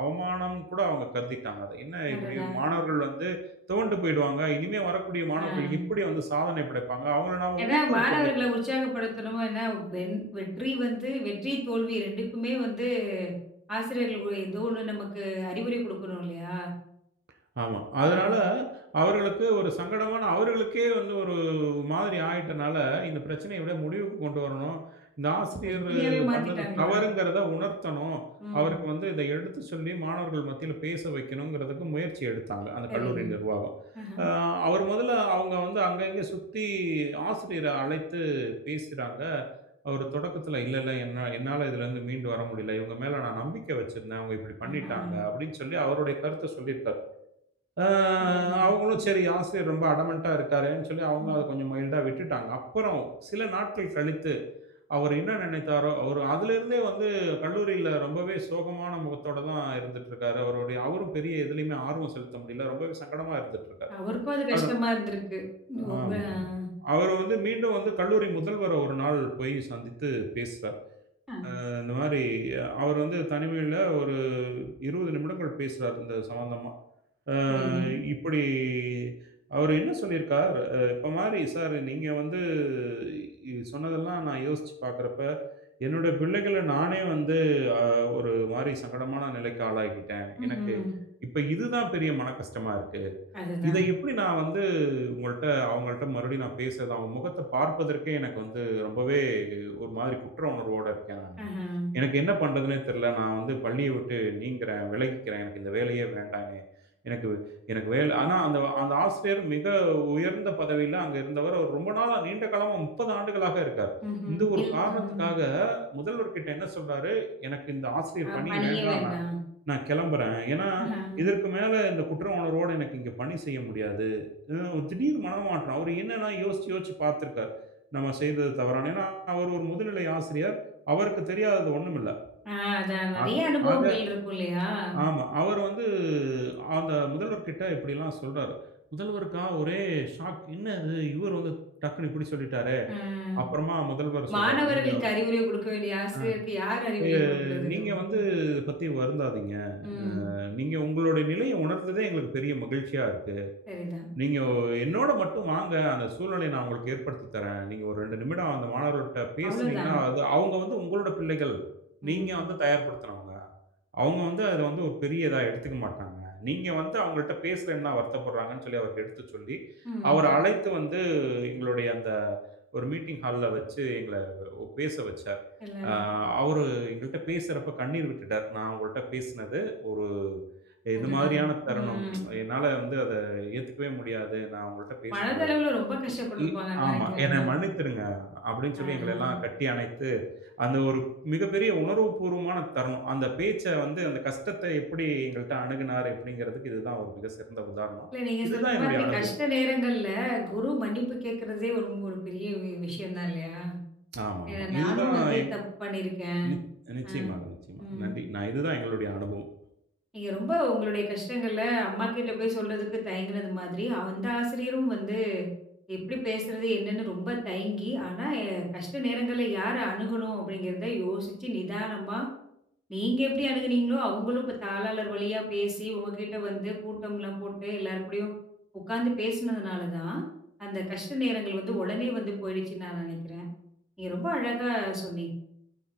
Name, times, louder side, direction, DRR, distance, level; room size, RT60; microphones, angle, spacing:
voice 1, 0.0-3.4 3.7-8.3 17.6-18.7 18.9-24.8 25.2-28.2 28.5-33.7 34.2-39.4 39.8-46.9 47.8-54.4 54.9-63.9 64.5-64.7 65.8-66.5 66.8-70.7 71.4-76.7 77.3-79.1 79.5-85.4 85.8-90.8 91.3-93.1 93.6-101.5 101.9-106.6 107.0-107.4 107.7-113.9 114.3-119.1 119.7-120.9 121.2-127.5 127.9-130.6 130.9-132.1 133.1-133.3 133.6-134.0 134.9-138.6 138.9-141.5 141.8-142.9 143.4-145.0 146.1-146.3 147.0-153.5 154.2-161.6 162.0-163.5 163.9-169.6 170.0-172.4 172.7-175.4 175.8-180.4 180.9-185.5 186.4-190.2 190.6-198.1 198.4-199.3 204.1-205.5 206.4-206.6 206.9-209.5, right 2 dB, 55° right, 5 dB, 0.8 m, -29 dB
voice 2, 2.1-2.6 5.4-5.8 7.6-13.3 13.7-16.7 18.1-18.4 25.7-27.0 28.4-28.7 32.9-33.3 34.0-34.3 44.6-45.2 48.2-48.6 51.2-51.3 63.9-65.4 65.7-66.7 71.3-71.5 77.5-77.9 90.4-90.9 93.3-93.8 101.4-101.9 114.0-115.2 118.2-119.4 120.8-121.3 132.5-135.0 142.9-143.4 144.3-148.2 149.8-150.3 153.7-154.1 159.4-160.0 162.0-162.4 169.8-170.4 175.6-175.9 181.0-181.4 181.7-182.2 185.1-187.6 188.8-189.3 198.1-203.8 204.5-206.6 207.0-207.3 207.8-208.2 210.1-215.5 215.9-222.3 222.9-228.3 228.9-230.2 230.6-233.5 234.0-235.3, equal, 5° right, -4 dB, 3.4 m, -31 dB
8.9 x 8.5 x 4.2 m, 0.75 s
head